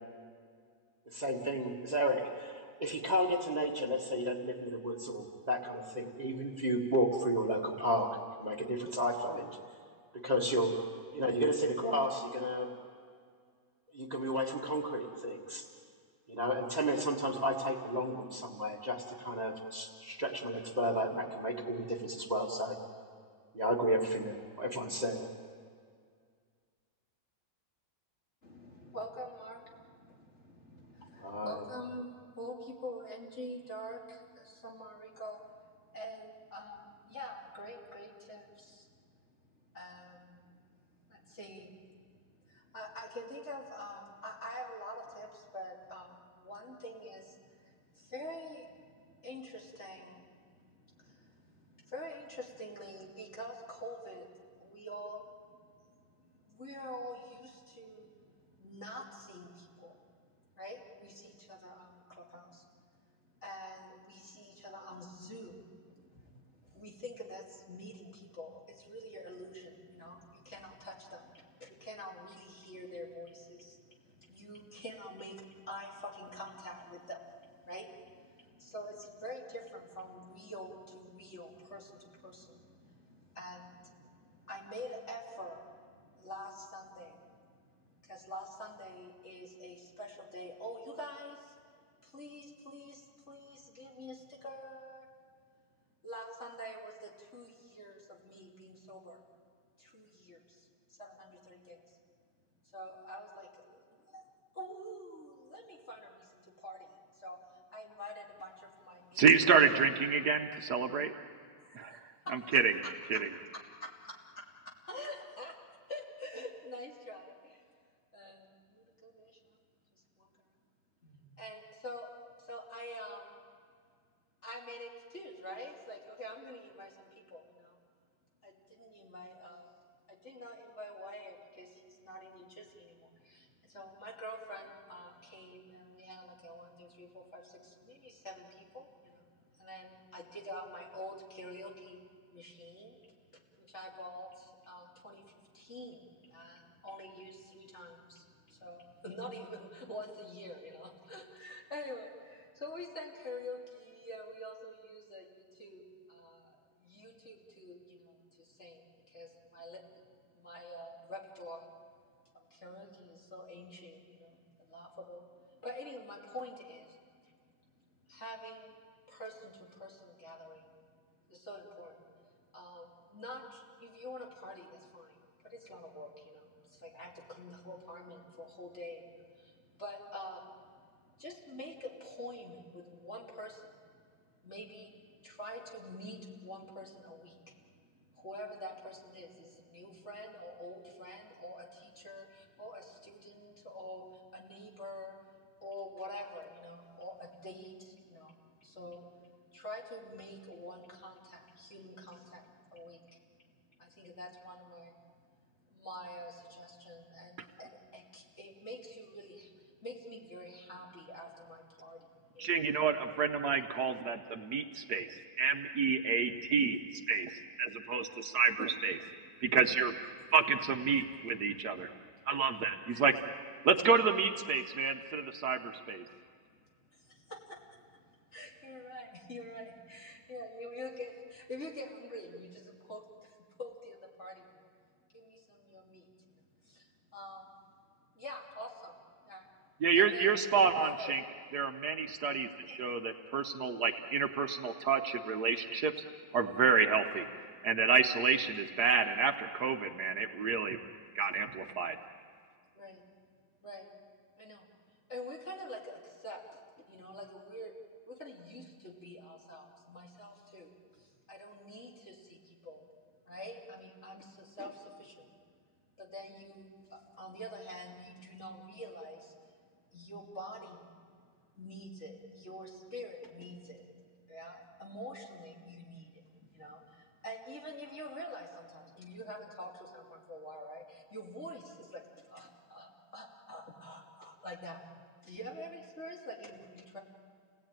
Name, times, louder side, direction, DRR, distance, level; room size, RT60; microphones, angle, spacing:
voice 1, 1.1-9.6 10.1-10.8 11.1-12.7 13.9-15.6 16.3-22.8 23.5-25.3 31.2-31.5, equal, 25° right, 1 dB, 1.7 m, -33 dB
voice 2, 28.4-95.1 96.0-99.2 99.8-102.0 102.6-104.3 104.5-109.3 110.0-110.2 111.6-112.0 112.5-112.6 113.1-113.2 113.7-115.5 115.9-117.7 118.1-119.6 119.9-120.5 121.0-122.1 122.4-123.3 124.4-127.8 128.4-129.7 130.1-142.0 142.3-159.8 160.3-161.7 162.3-167.3 167.8-168.7 169.1-170.8 171.3-203.2 203.8-205.0 205.7-212.5 213.6-213.7 218.6-218.7 220.9-221.1 222.0-222.1 222.9-223.2 226.1-234.7 235.1-237.5 238.1-239.5 239.9-241.1 241.5-241.6 247.1-247.2 248.4-248.5 251.1-251.3 252.7-253.0 253.6-253.9 254.4-254.7 255.1-256.6 256.9-257.7 258.1-262.8 263.2-265.4 266.0-269.5 269.9-270.9 271.5-273.9 274.2-284.8 285.2-287.0, left 1 dB, 40° left, -1 dB, 3.1 m, -47 dB
voice 3, 109.2-111.1 111.7-112.0 112.5-112.7 113.1-113.3 212.4-217.3 217.6-219.0 219.4-219.9 220.3-221.9 222.3-223.1 223.6-226.0 239.8-241.2 241.5-245.9 246.3-247.3 247.6-250.8 251.1-252.0, right 6 dB, 65° right, 6 dB, 1.4 m, -29 dB
30.0 x 19.0 x 9.0 m, 2.1 s
omnidirectional pair, 1.9 m